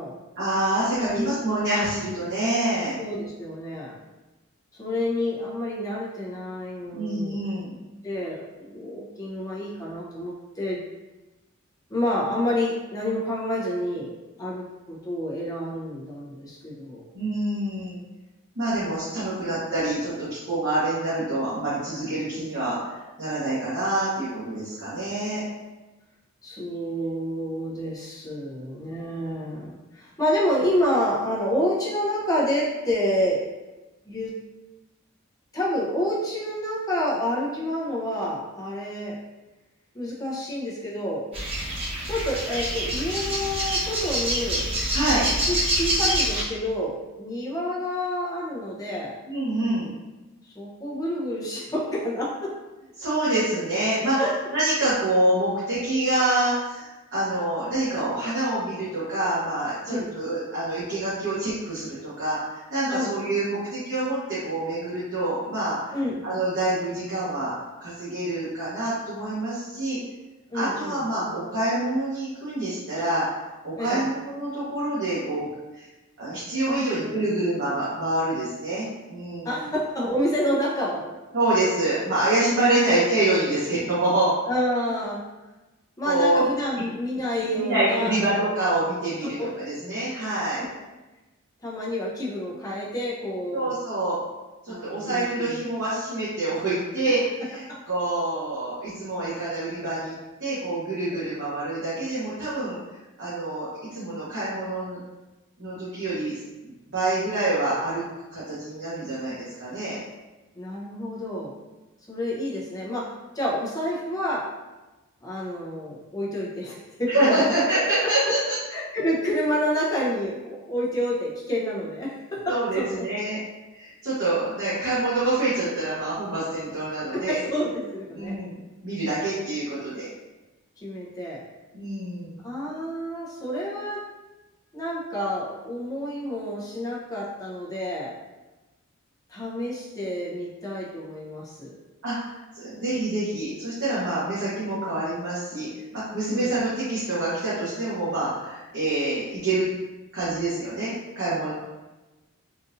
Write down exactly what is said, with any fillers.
ああ、汗かきますもんね、走るとね。そうですよね。それにあんまり慣れてないうんのうん。で、ウォーキングはいいかなと思って、まあ、あんまり何も考えずに歩くことを選んだんですけど。うーん。まあ、でも寒くなったり、ちょっと気候があれになると、あんまり続ける気にはならないかなっていうことですかね。そうですね。ま、でも今、あの、お家の中でってゆ多分お家の中歩き回るのは、あれ、難しいんですけど、ちょっと、えっと、家の外に、はい。ち小さいんですけど、庭があるのでうんうん。そこぐるぐるしようかな。そうですね。ま、何かこう目的が、あの、何かを花を見るとか、まあ、チェッはい。クあの、生垣をチェックするとか、なんかはい。そういう目的を持ってこう巡ると、まあ、うん。あの、だいぶ時間は稼げるかなと思いますし、うんあとは、うん。まあ、お買い物に行くんでしたら、お買いええ。物のところでこう、あ、必要以上にぐるぐるまま回るですね。うあ、ん。お店の中を？そうです。ま、怪しまれない程度にですけども。ああ。ま、なんかこう、普段み見ない見ない売ようなり場とかを見てみるとかですね、はい。たまには気分を変えて、そうこそう。ちょっとおう、歩財布のく。紐は締めておいて、こう、いつもは行かない売り場に行って、こうぐるぐる回るだけでも多分、あの、いつもの買い物の時より、す倍ぐらいは歩く形になるんじゃないですかね。なるほど。それいいですね。ま、じゃあお財布は、あの、置いといてっていうかくる車の中に置いておいて、危険なので。そうでそうそう。すね。ちょっとね、買い物が増えちゃったら、まあ、本末転倒なので、そうですよね。うん、見るだけっていうことで。決めて。うーん。ああ、それはなんか思いもしなかったので試してみたいと思います。あ、つぜひぜひ。そしたら、まあ、目先も変わりますし、ま、娘さんうん。のテキストが来たとしても、まあ、ええ、いける感じですよね、買い物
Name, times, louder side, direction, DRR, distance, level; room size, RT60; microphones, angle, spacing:
voice 1, 0.4-3.0 6.9-7.7 17.1-18.0 18.5-22.8 23.2-25.4 44.9-45.3 49.3-49.9 53.0-54.2 54.5-66.0 66.2-67.5 67.8-70.0 70.5-73.2 73.6-75.5 75.7-75.9 76.2-79.7 81.3-84.3 86.0-86.4 87.5-90.6 93.5-94.2 94.6-100.1 100.4-102.8 103.2-105.0 105.6-108.0 108.3-110.0 117.1-118.6 122.5-123.4 123.7-127.4 128.1-128.5 128.8-130.1 131.7-132.4 142.0-142.2 142.5-149.7 150.1-151.5, right 2 dB, 60° right, -11 dB, 1.1 m, -26 dB
voice 2, 0.9-1.4 3.0-3.9 4.7-7.4 8.0-10.8 11.9-14.1 14.4-17.1 26.4-33.4 34.0-34.3 35.5-39.2 39.9-41.2 42.0-44.7 45.5-49.1 50.5-52.5 54.2-54.3 59.9-60.1 62.9-63.6 65.9-66.2 70.5-71.3 73.7-74.0 76.7-77.3 79.4-81.1 82.7-83.0 84.5-85.2 86.0-88.2 89.2-89.5 90.6-90.7 91.6-93.7 94.7-95.6 97.7-97.8 101.1-101.2 110.5-111.5 112.1-114.5 115.2-117.4 118.0-118.3 118.7-123.1 127.1-128.4 130.8-131.4 132.4-134.0 134.7-138.1 139.3-141.7 146.3-146.6, equal, 15° left, -5 dB, 0.7 m, -29 dB
sound 1, 41.3-46.4, right 1 dB, 25° right, 0.8 m, -26 dB
3.8 x 2.5 x 2.6 m, 1.1 s
head